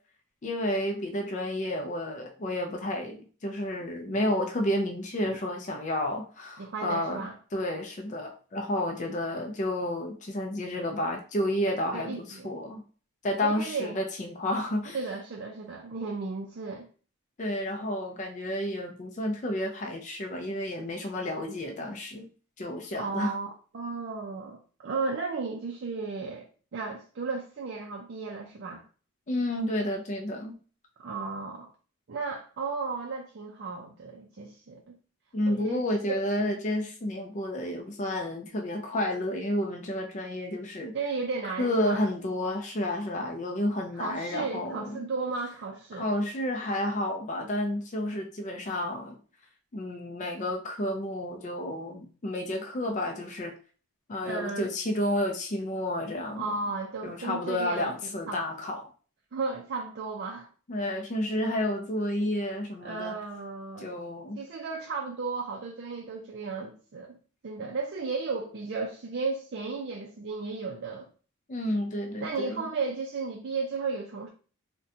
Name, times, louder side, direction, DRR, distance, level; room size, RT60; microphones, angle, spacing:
voice 1, 0.4-12.8 13.2-15.0 17.4-22.3 22.6-23.3 29.3-30.6 35.3-40.9 41.6-45.0 46.0-49.2 49.7-53.5 54.1-56.5 57.0-58.9 60.7-63.1 63.8-64.4 71.5-72.7, left 1 dB, 35° left, 2 dB, 0.4 m, -31 dB
voice 2, 6.6-7.4 11.9-12.5 13.4-14.0 14.9-16.9 22.9-23.5 23.7-28.8 31.0-31.7 32.1-34.9 35.5-35.8 36.1-36.2 40.9-42.0 43.9-46.1 54.2-54.7 56.4-57.9 58.3-58.4 59.3-60.5 62.8-63.9 64.4-67.2 67.4-71.1 72.2-74.3, right 4 dB, 50° right, 0 dB, 0.4 m, -34 dB
3.8 x 2.2 x 2.6 m, 0.39 s
head